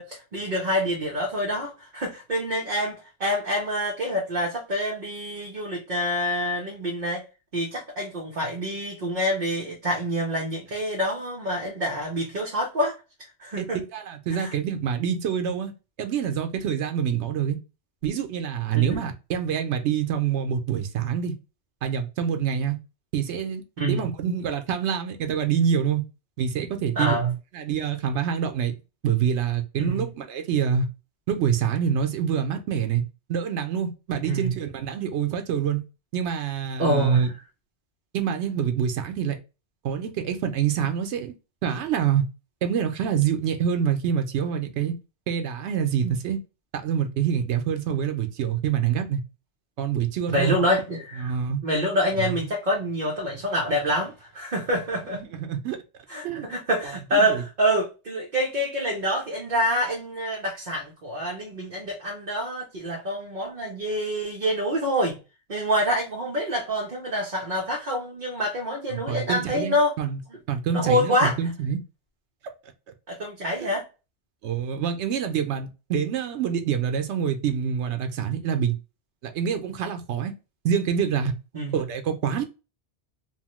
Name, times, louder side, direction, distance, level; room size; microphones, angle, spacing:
voice 1, 0.0-7.2 7.5-12.9 13.4-13.8 14.4-14.5 18.7-19.0 23.8-24.0 27.0-27.3 29.9-30.0 34.3-34.5 36.8-37.3 50.3-51.4 51.6-55.2 56.1-65.2 65.5-69.9 70.7-71.3 73.1-73.8 81.5-81.8, equal, 50° right, 0.8 m, -26 dB
voice 2, 13.9-15.7 16.0-17.6 18.0-21.4 21.8-22.8 23.1-26.0 26.4-27.2 27.5-28.7 29.0-30.9 31.3-33.0 33.3-35.8 36.1-37.3 38.1-39.4 39.8-41.3 41.6-42.2 42.6-44.9 45.3-46.4 46.8-49.2 49.8-50.5 51.2-51.6 52.2-52.3 55.1-55.8 56.2-56.5 57.1-57.4 68.9-70.2 70.5-71.8 73.5-73.7 74.4-78.8 79.2-80.3 80.6-81.3 81.7-82.4, right 8 dB, 80° right, 0.9 m, -26 dB
3.0 x 2.0 x 2.9 m
omnidirectional pair, 1.2 m